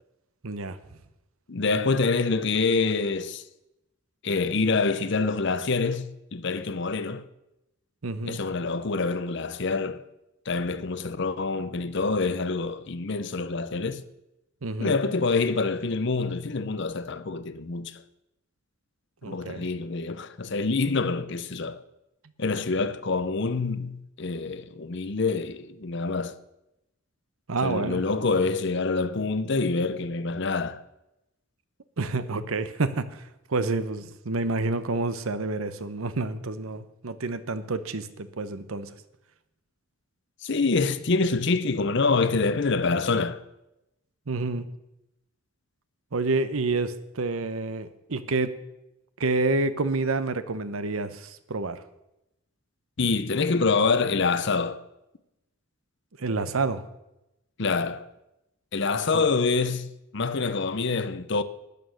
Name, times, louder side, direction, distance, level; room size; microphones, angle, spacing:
voice 1, 0.4-0.8 8.0-8.4 14.6-15.0 19.2-19.7 27.5-28.1 32.0-33.2 33.5-39.0 44.3-44.7 46.1-48.5 49.2-51.8 56.2-56.8 59.1-59.2, right 3 dB, 80° right, 0.8 m, -28 dB
voice 2, 1.5-3.4 4.2-7.2 8.2-10.0 10.5-14.0 14.8-18.0 19.2-21.8 22.4-26.4 27.6-30.8 40.4-43.4 53.0-54.8 57.6-58.1 58.7-61.4, left 4 dB, 55° left, 0.7 m, -26 dB
12.0 x 9.5 x 6.5 m
head